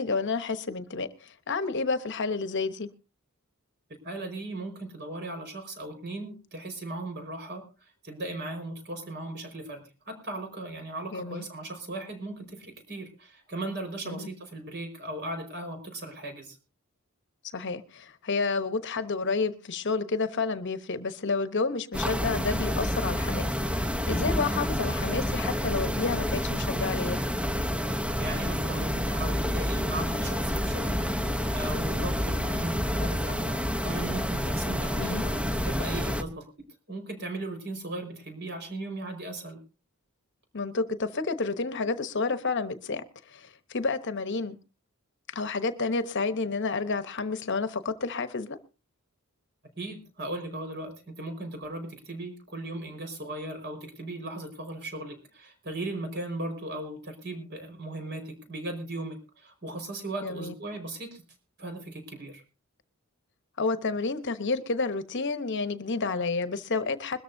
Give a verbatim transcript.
حاجة وإن أنا أحس بانتماء، أعمل إيه بقى في الحالة اللي زي دي؟ في الحالة دي ممكن تدوري على شخص أو اتنين تحسي معاهم بالراحة، تبدأي معاهم وتتواصلي معاهم بشكل فردي، حتى علاقة يعني علاقة جميل. كويسة مع شخص واحد ممكن تفرق كتير، كمان دردشة إمم. بسيطة في البريك أو قعدة قهوة بتكسر الحاجز. صحيح. هي وجود حد قريب في الشغل كده فعلًا بيفرق، بس لو الجو مش مشجع ده بيأثر على حماسي، إزاي بقى أحافظ على حماسي حتى لو البيئة ما بقتش مشجعة ليّا؟ يعني مثلًا تحاولي تتكلمي معاهم بشخص في الشغل آآ وتوضحي إن أنتِ بتحبيهم، كمان ممكن تقسّمي مجهودِك بأي إنجاز بسيط، وممكن تعملي روتين صغير بتحبيه عشان اليوم يعدي أسهل. منطقي. طب فكرة الروتين والحاجات الصغيرة فعلًا بتساعد. في بقى تمارين أو حاجات تانية تساعدني إن أنا أرجع أتحمس لو أنا فقدت الحافز ده؟ أكيد، هاقول لِك أهو دلوقتي، أنتِ ممكن تجرّبي تكتبي كل يوم إنجاز صغير أو تكتبي لحظة فخر في شغلِك، تغيير المكان برضه أو ترتيب مهماتِك بيجدد يومِك، وخصّصي وقت جميل. أسبوعي بسيط لهدفِك الكبير. هو تمرين تغيير كده الروتين يعني جديد عليّا، بس أوقات حتى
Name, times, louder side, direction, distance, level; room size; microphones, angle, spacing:
voice 1, 0.0-2.9 11.1-11.4 14.1-14.3 17.5-27.2 35.0-35.2 40.5-44.6 45.3-48.6 60.2-60.5 63.6-67.2, left 4 dB, 55° left, 1.0 m, -30 dB
voice 2, 4.0-16.6 24.1-24.3 28.2-36.5 36.9-39.6 49.8-61.2 61.6-62.4, right 2 dB, 50° right, 4.8 m, -37 dB
sound 1, 21.9-36.2, equal, 5° right, 0.9 m, -29 dB
22.0 x 13.5 x 2.7 m
head